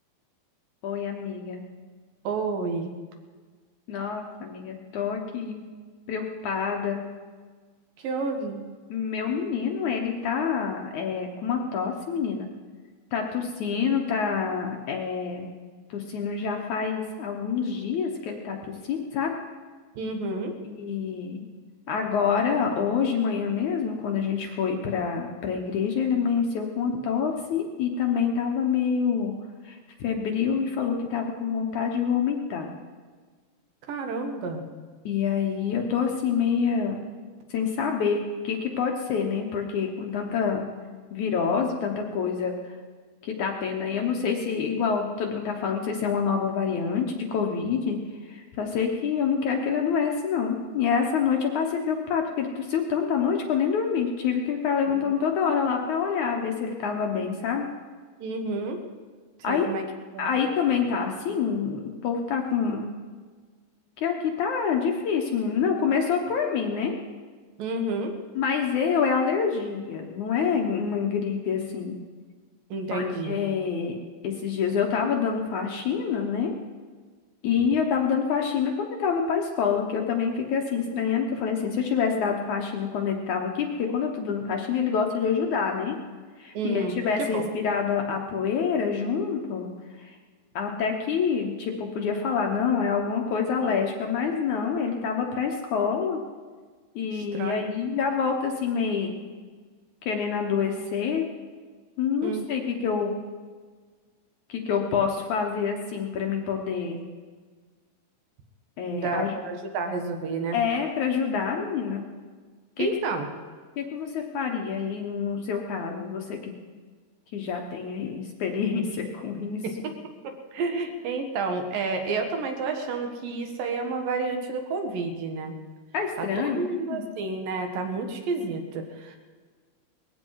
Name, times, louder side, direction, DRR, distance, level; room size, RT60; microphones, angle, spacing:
voice 1, 0.8-1.6 3.9-5.7 6.1-7.0 8.9-12.5 13.1-15.5 15.9-19.3 20.6-21.4 21.9-29.3 29.6-32.7 35.1-37.0 37.5-38.2 38.4-40.7 41.1-42.6 43.2-48.0 48.2-57.7 59.4-59.7 60.2-62.9 64.0-66.9 68.4-72.0 72.9-74.0 74.2-76.5 77.4-86.0 86.4-89.7 90.0-90.2 90.6-96.2 97.0-99.2 100.0-101.3 102.0-103.1 104.5-107.0 108.8-109.4 110.5-112.0 112.8-112.9 113.8-116.4 117.3-119.6 125.9-127.1, left 6 dB, 65° left, 2 dB, 2.1 m, -27 dB
voice 2, 2.2-3.0 8.0-8.6 20.0-20.5 33.9-34.6 58.2-58.8 59.5-59.8 60.1-60.3 67.6-68.1 72.7-73.4 86.5-87.5 97.1-97.6 102.2-102.5 108.9-110.6 112.8-113.3 119.6-119.7 120.2-125.5 126.2-129.2, right 3 dB, 70° right, 5 dB, 2.9 m, -30 dB
20.0 x 15.5 x 4.7 m, 1.5 s
omnidirectional pair, 4.4 m